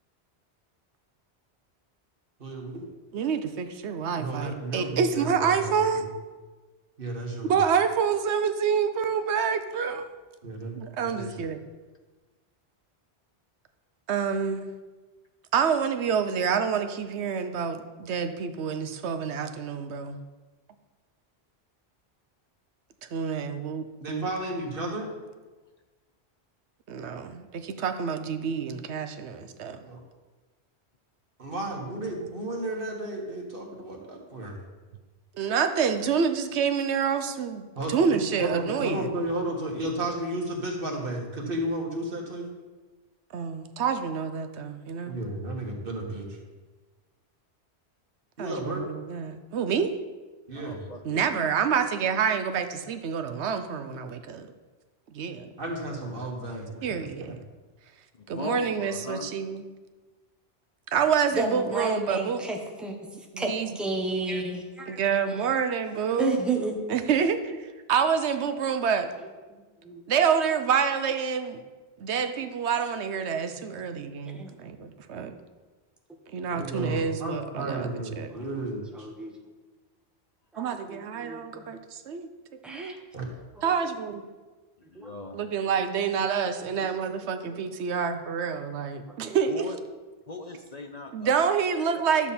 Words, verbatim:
You need to fix your Wi-Fi. No, that, that, it's my iPhone? Yeah, that's your. My iPhone seventeen Pro Max, bro. Yeah, that, I'm just kidding. Um, I don't want to be over there. I don't want to keep hearing about dead people and it's twelve in the afternoon, bro. Tuna and Whoop. They violate each other? No. They keep talking about G B and cashing and stuff. Why? Who they? Who in there that they, they talking about that for? Nothing. Tuna just came in there off some hold tuna on, shit. Hold on, annoying. Hold on, hold on. Yo, Tajman, you was a bitch, by the way. Continue on what you said to you. Um, Tajman knows that though, you know? Yeah, that nigga been a bitch. Tajman, yeah. Who, me? Yeah. Never. I'm about to get high and go back to sleep and go to Longhorn when I wake up. Yeah. I just had some out value. Period. Good morning, Miss Switchy. I wasn't Boop room, but Boop. Good morning, Boop. I was in Boop room, but they over there violating dead people. I don't want to hear that. It's too early again. Like, what the fuck? You know how Tuna is, but all that other shit. I'm about to get high and go back to sleep. Take a Tajman. Looking like they not us in that motherfucking P T R for real. Like, who is they not? Don't he look like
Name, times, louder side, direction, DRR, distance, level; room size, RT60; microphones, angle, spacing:
voice 1, 2.4-2.9 4.2-6.1 7.0-7.6 10.4-11.5 24.0-25.1 29.9-30.0 31.4-34.6 37.8-42.5 45.1-46.4 48.4-48.8 50.5-50.8 55.6-57.4 76.5-79.1 83.1-83.2, right 1 dB, 55° right, 0 dB, 1.8 m, -33 dB
voice 2, 3.1-6.0 7.5-10.1 10.8-11.6 14.1-14.7 15.5-20.2 23.1-24.3 26.9-29.8 32.1-32.3 35.3-39.1 43.3-45.2 48.4-49.9 51.0-54.5 55.1-55.5 56.8-57.3 58.3-59.6 60.9-62.4 63.5-63.7 64.9-66.4 66.9-67.6 67.9-69.1 70.1-71.6 72.0-75.3 76.3-78.3 80.6-82.3 82.7-83.0 83.6-84.2 85.3-89.5 91.1-92.3, right 6 dB, 85° right, 8 dB, 1.0 m, -27 dB
voice 3, 50.5-51.4 58.1-59.3 84.8-85.4 89.5-89.8 90.3-91.4, left 2 dB, 45° left, 4 dB, 0.7 m, -38 dB
voice 4, 61.3-65.6 66.2-66.8 68.6-68.9 69.2-70.0 73.4-73.6 74.3-74.6 78.3-78.4 78.9-79.4 80.5-81.8 82.6-83.0 83.5-84.2 84.9-85.1 86.8-86.9 87.2-87.6 89.1-89.4, right 2 dB, ahead, 1 dB, 1.0 m, -33 dB
12.0 x 7.2 x 4.2 m, 1.3 s
omnidirectional pair, 1.1 m